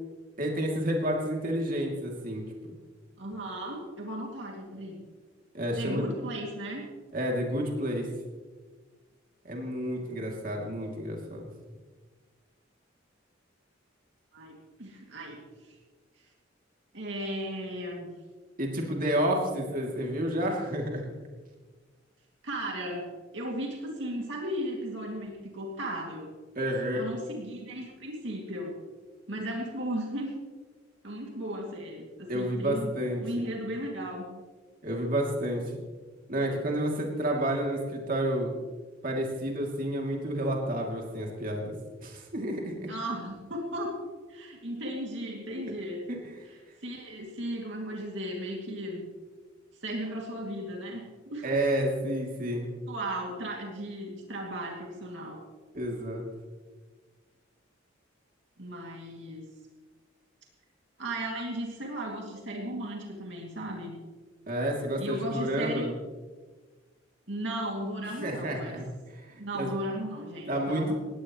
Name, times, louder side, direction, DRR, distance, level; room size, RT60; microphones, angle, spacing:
voice 1, 0.4-2.4 5.5-6.1 7.1-8.1 9.4-11.4 18.6-21.1 26.5-27.0 32.3-33.4 34.8-35.6 36.3-38.5 39.0-41.7 42.0-42.9 51.4-52.7 55.7-56.2 64.5-65.9 68.2-68.8 69.5-69.7 70.5-70.9, right 1 dB, 45° right, 0 dB, 2.9 m, -30 dB
voice 2, 3.2-5.0 5.7-6.9 9.9-10.2 14.3-15.8 16.9-18.1 22.4-23.1 23.3-26.3 26.9-28.8 29.3-30.4 31.0-32.9 33.2-34.3 42.9-44.0 44.3-46.0 46.5-49.1 49.8-51.5 52.9-55.4 58.6-59.4 61.0-64.0 65.0-65.9 67.3-68.8 69.4-70.9, right 1 dB, 65° right, 0 dB, 2.6 m, -36 dB
19.5 x 16.5 x 3.2 m, 1.3 s
head